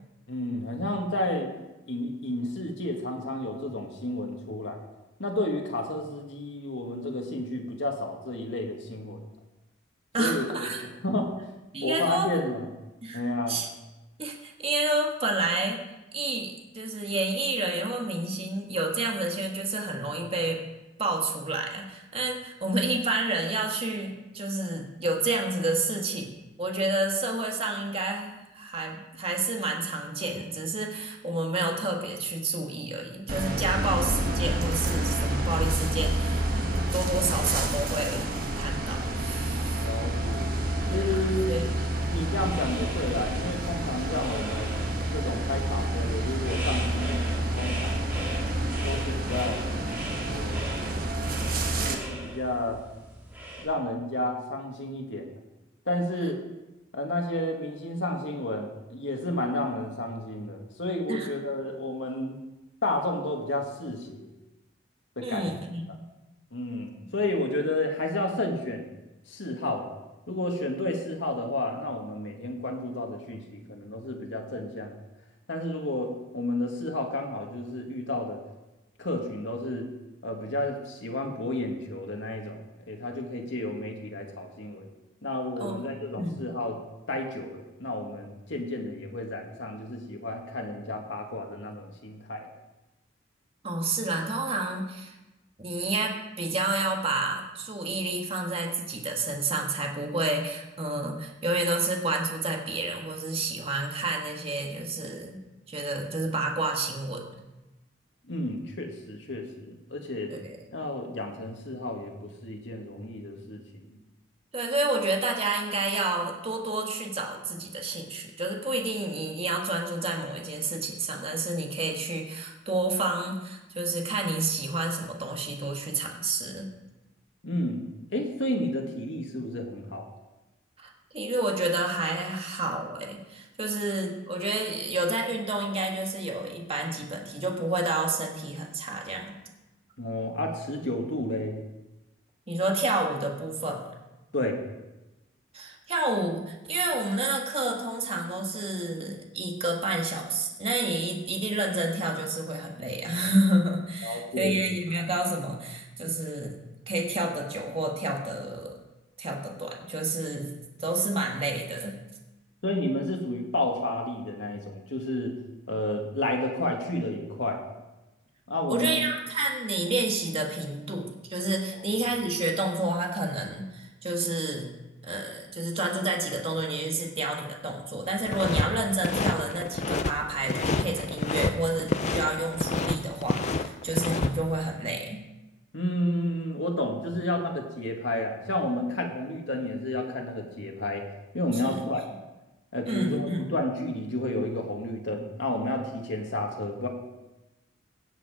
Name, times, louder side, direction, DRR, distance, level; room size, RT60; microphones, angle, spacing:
voice 1, 0.3-1.5 1.9-4.8 5.2-9.2 10.2-11.3 11.8-12.7 13.1-13.6 39.8-40.5 40.9-41.5 42.1-48.1 48.8-49.6 50.3-50.7 51.9-52.8 53.6-55.3 55.9-56.4 56.9-62.4 62.8-64.3 65.2-65.5 66.5-68.9 69.3-69.9 70.3-75.0 75.5-78.4 79.0-79.9 80.2-84.9 85.2-86.8 87.1-92.5 108.3-110.3 110.7-114.0 127.4-130.0 140.0-141.6 144.3-144.6 154.0-154.6 162.6-165.4 165.7-167.6 168.5-169.0 185.7-191.1 191.3-192.1 192.7-196.9, left 1 dB, 80° left, 3 dB, 2.0 m, -31 dB
voice 2, 10.1-10.8 11.7-12.4 13.0-13.2 13.5-13.7 14.2-15.8 16.1-20.6 21.0-39.9 40.9-41.0 41.5-42.3 61.1-61.3 65.2-65.8 85.6-85.8 86.1-86.3 93.6-95.1 95.6-105.4 105.7-107.2 110.3-110.6 114.5-126.6 130.8-139.3 142.5-143.9 145.5-156.6 156.9-158.8 159.2-161.9 168.7-174.7 175.0-185.2 191.5-191.8 192.9-193.4, right 2 dB, 30° right, 2 dB, 1.6 m, -30 dB
sound 1, 33.3-52.0, right 1 dB, 50° right, 1.5 m, -29 dB
sound 2, 42.1-53.6, right 1 dB, 10° right, 2.3 m, -40 dB
sound 3, 178.3-178.7 178.9-180.1 180.4-181.5 181.8-183.0 183.2-184.3, left 3 dB, 35° left, 0.5 m, -28 dB
17.0 x 7.5 x 5.0 m, 1.0 s
head